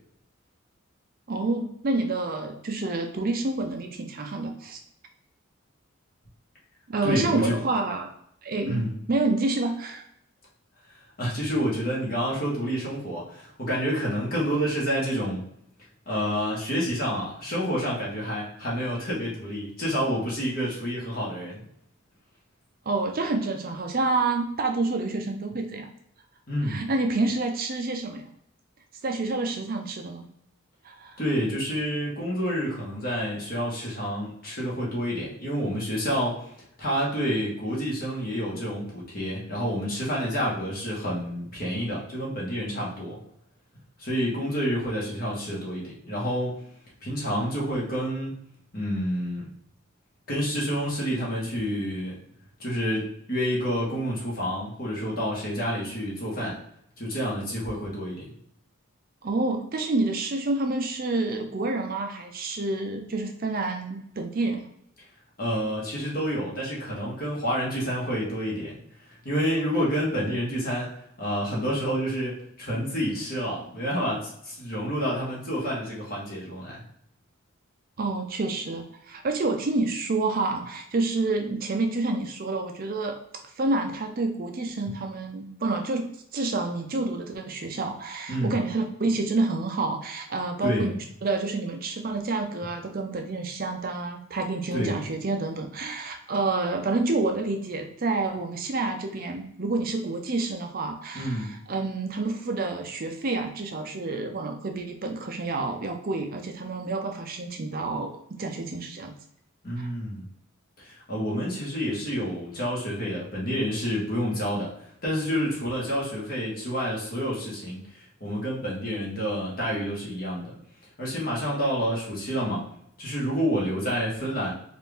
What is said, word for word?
哦，那你的就是独立生活能力挺强悍的。呃，对，我觉像我的话吧，诶，嗯。没有，你继续吧。啊，就是我觉得你刚刚说独立生活，我感觉可能更多的是在这种，呃，学习上啊，生活上感觉还还没有特别独立，至少我不是一个厨艺很好的人。哦，这很正常，好像大多数留学生都会这样。嗯。那你平时在吃些什么呀？是在学校的食堂吃的吗？对，就是工作日可能在学校食堂吃的会多一点，因为我们学校它对国际生也有这种补贴，然后我们吃饭的价格是很便宜的，就跟本地人差不多，所以工作日会在学校吃的多一点，然后平常就会跟嗯跟师兄师弟他们去，就是约一个公共厨房，或者说到谁家里去做饭，就这样的机会会多一点。哦，但是你的师兄他们是国人吗？还是就是芬兰本地人？呃，其实都有，但是可能跟华人聚餐会多一点，因为如果跟本地人聚餐，呃，很多时候就是纯自己吃了，没办法融入到他们做饭的这个环节中来。哦，确实，而且我听你说哈，就是前面就像你说了，我觉得芬兰它对国际生他们不能就至少你就读的这个学校，我感觉嗯，它的福利其实真的很好，呃，包括你对说的，就是你们吃饭的价格啊，都跟本地人相当啊，他还给你提供奖对，学金啊等等，呃，反正就我的理解，在我们西班牙这边，如果你是国际生的话，嗯，嗯，他们付的学费啊，至少是可能会比本科生要要贵，而且他们没有办法申请到奖学金，是这样子。嗯。呃，我们其实也是有交学费的，本地人是不用交的。但是就是除了交学费之外的所有事情，我们跟本地人的待遇都是一样的。而且马上到了暑期了嘛，就是如果我留在芬兰，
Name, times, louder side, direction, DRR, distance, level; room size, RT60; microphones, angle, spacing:
voice 1, 1.3-4.8 6.9-8.1 8.4-10.1 22.9-25.9 26.6-28.3 29.0-30.3 30.8-31.2 59.2-64.6 78.0-83.2 83.6-86.1 86.3-90.9 91.2-109.1 109.8-109.9, right 3 dB, 45° right, 4 dB, 0.5 m, -28 dB
voice 2, 7.0-7.6 8.7-8.9 11.2-15.4 16.0-21.6 26.5-26.8 31.2-36.5 36.8-43.2 44.0-46.6 47.0-48.3 48.7-49.5 50.3-52.1 52.6-56.6 57.0-58.3 65.4-68.8 69.0-76.8 88.3-88.6 90.6-90.9 94.7-95.0 101.1-101.5 109.6-110.2 110.8-114.7 115.0-120.5 121.0-122.6 123.0-124.5, equal, 45° left, -5 dB, 1.5 m, -28 dB
4.3 x 2.6 x 3.4 m, 0.70 s
head